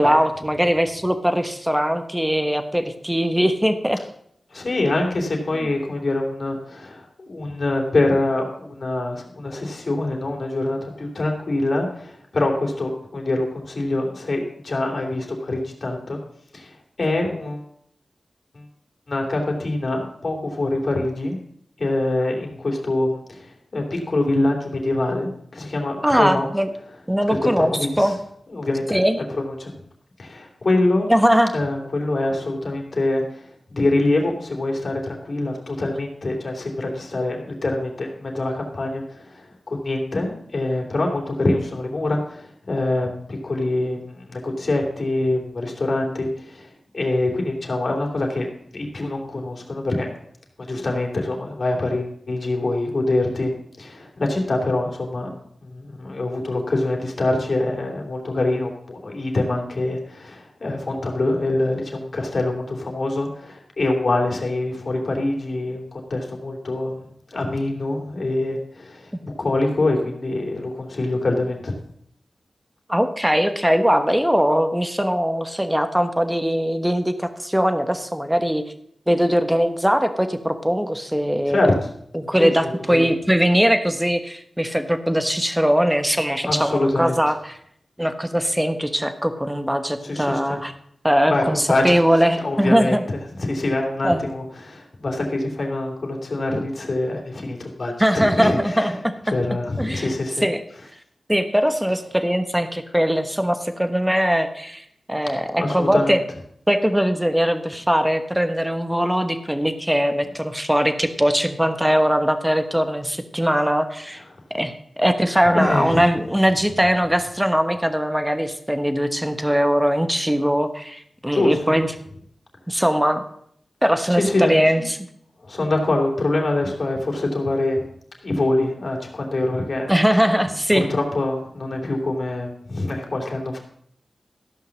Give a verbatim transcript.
out, magari vai solo per ristoranti e aperitivi. Sì, anche se poi, come dire, un, un- per una, una sessione, no? Una giornata più tranquilla, però questo, come dire, lo consiglio se già hai visto Parigi tanto, è un- una capatina poco fuori Parigi, eh, in questo eh, piccolo villaggio medievale che si chiama Ah, Provence, non, non lo scritto Province, conosco. ovviamente è Sì. pronuncia. Quello, eh, quello è assolutamente di rilievo se vuoi stare tranquilla, totalmente, cioè sembra di stare letteralmente in mezzo alla campagna con niente, eh, però è molto carino, ci sono le mura, eh, piccoli negozietti, ristoranti, e quindi diciamo è una cosa che i più non conoscono perché, ma giustamente, insomma, vai a Parigi, vuoi goderti la città, però insomma mh, ho avuto l'occasione di starci, è molto carino, idem anche eh, Fontainebleau, è il- diciamo, un castello molto famoso, e uguale sei fuori Parigi, un contesto molto ameno e bucolico, e quindi lo consiglio caldamente. Ah, ok, ok, guarda, io mi sono segnata un po' di, di indicazioni, adesso magari vedo di organizzare, poi ti propongo se Certo, in quelle sì, ci date puoi, mancherebbe. puoi venire così mi fai proprio da cicerone, insomma, facciamo una Assolutamente. cosa, una cosa semplice, ecco, con un Sì, budget sì, sì. eh, eh, Beh, un budget, consapevole. ovviamente. Sì, sì, dai, un attimo, basta che ti fai una colazione a Ritz e è finito il budget. Per... Sì, sì, sì. Sì, sì, però sono esperienze anche quelle, insomma, secondo me, eh, ecco, a Assolutamente. volte sai cosa bisognerebbe fare? Prendere un volo di quelli che mettono fuori tipo cinquanta euro andata e ritorno in settimana e, e ti fai una, Eh, una, una gita enogastronomica dove magari spendi duecento euro in cibo e poi, giusto. insomma, però sono Sì, sì, esperienze. sono d'accordo. Il problema adesso è forse trovare i voli a cinquanta euro perché Sì. purtroppo non è più come eh, qualche anno fa.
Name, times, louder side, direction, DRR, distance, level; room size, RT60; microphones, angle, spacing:
voice 1, 0.0-4.0 26.0-26.7 27.1-28.2 28.9-29.2 31.1-31.5 72.9-78.6 79.1-81.6 82.1-87.6 88.0-90.7 91.0-93.0 94.0-94.2 98.0-98.9 99.8-100.1 100.4-100.6 101.3-106.2 106.7-114.2 114.5-121.9 122.7-123.2 123.8-125.0 129.9-130.9, equal, 5° right, 8 dB, 1.2 m, -20 dB
voice 2, 4.5-16.2 16.5-17.6 18.5-18.6 19.1-21.4 21.8-26.5 27.3-28.1 28.5-29.8 30.2-31.1 31.5-50.1 50.6-53.5 53.8-67.0 67.3-71.7 81.5-81.9 82.4-83.1 86.4-87.1 90.0-90.6 91.3-91.9 92.3-93.0 93.3-99.0 99.3-100.5 105.5-106.2 114.2-114.3 115.5-116.0 121.3-121.7 122.7-122.8 124.1-124.9 125.4-127.8 128.2-130.2 130.7-133.6, left 2 dB, 60° left, 0 dB, 3.0 m, -25 dB
14.0 x 5.7 x 7.2 m, 0.68 s
wide cardioid pair, 70°, 0 cm